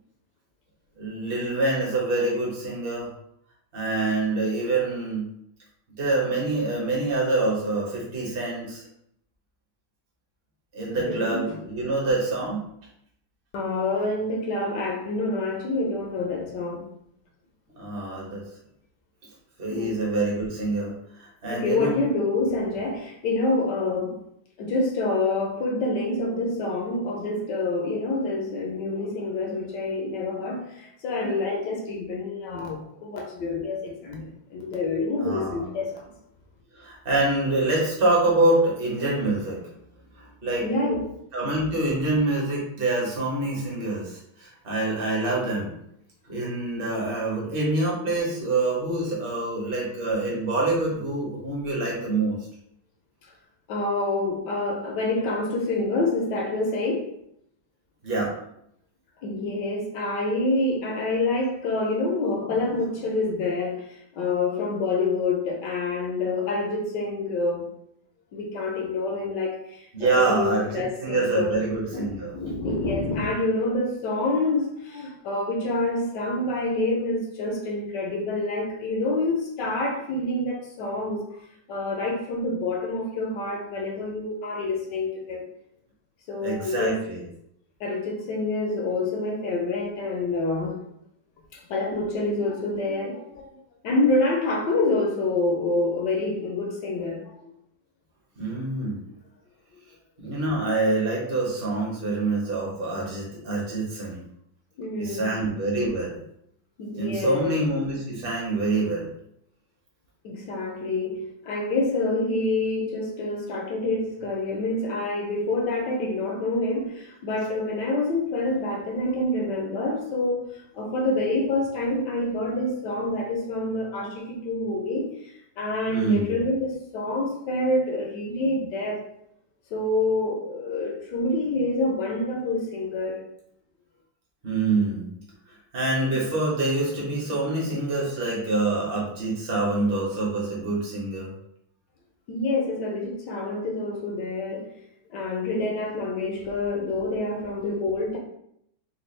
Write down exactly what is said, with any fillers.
Lil Wayne is a very good singer, and even there are many uh, many other also. Fifty Cents in the club. You know that song? Uh, in the club, act no, no. Actually, I don't know that song. Uh, that's he is a very good singer, and Okay, you what you know, do, Sanjay, you know, uh, just uh, put the links of this song of this, uh, you know, this uh, newly singers which I never heard. So I'll, I'll just even uh, watch the, their six hundred and the, you know, to listen uh, to their songs. and let's talk about Indian music. Like Yeah, coming to Indian music, there are so many singers. I I love them. In uh, in your place, uh, who's uh, like uh, in Bollywood, who whom you like the most? uh, uh, when it comes to singers, is that you're saying? Yeah. Yes, I I, I like uh, you know uh, Palak Muchal is there uh, from Bollywood and uh, Arjit Singh. Uh, we can't ignore him. Like uh, Yeah, he's the Arjit best Singh is a singer. very good singer. Yes, and you know the songs uh, which are sung by him is just incredible. Like you know, you start feeling that songs uh, right from the bottom of your heart whenever you are listening to him. So yes, Exactly. Arjit Singh is also my favorite, and uh, Palak Muchal is also there, and Mrinal Thakur is also uh, a very good singer. Mm. You know, I like those songs very much of Arjit Arjit Singh. He Mm-hmm. sang very well. In so Yes, many movies, he sang very well. exactly. I guess uh, he just uh, started his career. Means I before that I did not know him, but uh, when I was in twelfth back then I can remember. So uh, for the very first time I heard this song that is from the Ashiki two movie, and Mm. literally the songs felt really depth. So uh, truly he is a wonderful singer. Hmm. And before there used to be so many singers like uh, Abhijit Sawant also was a good singer. Yes, yes, Abhijit Sawant is also there, and Hridaynath Mangeshkar, though they are from the old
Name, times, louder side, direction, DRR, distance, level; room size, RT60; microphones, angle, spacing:
voice 1, 1.0-3.1 3.7-5.3 6.0-8.8 10.7-12.6 17.8-18.4 19.6-20.9 21.2-22.0 35.2-35.6 36.7-39.6 40.2-40.6 41.3-45.7 46.3-52.4 58.0-58.3 69.9-72.4 86.4-87.2 98.4-99.0 100.2-104.2 105.0-106.2 107.0-109.1 125.9-126.4 134.4-135.1 135.7-141.3, right 2 dB, 35° right, -4 dB, 1.0 m, -26 dB
voice 2, 11.0-11.6 13.5-16.9 19.7-20.0 21.5-24.2 24.6-36.1 40.6-41.1 53.7-57.1 59.2-67.7 68.3-71.6 71.9-81.3 81.7-85.5 86.3-87.0 87.8-90.8 91.5-93.4 93.8-97.5 104.8-105.4 106.8-107.5 110.2-125.1 125.6-129.1 129.7-133.2 142.3-144.7 145.1-148.2, left 2 dB, 70° left, 1 dB, 1.2 m, -27 dB
4.2 x 2.2 x 3.1 m, 0.73 s
omnidirectional pair, 2.1 m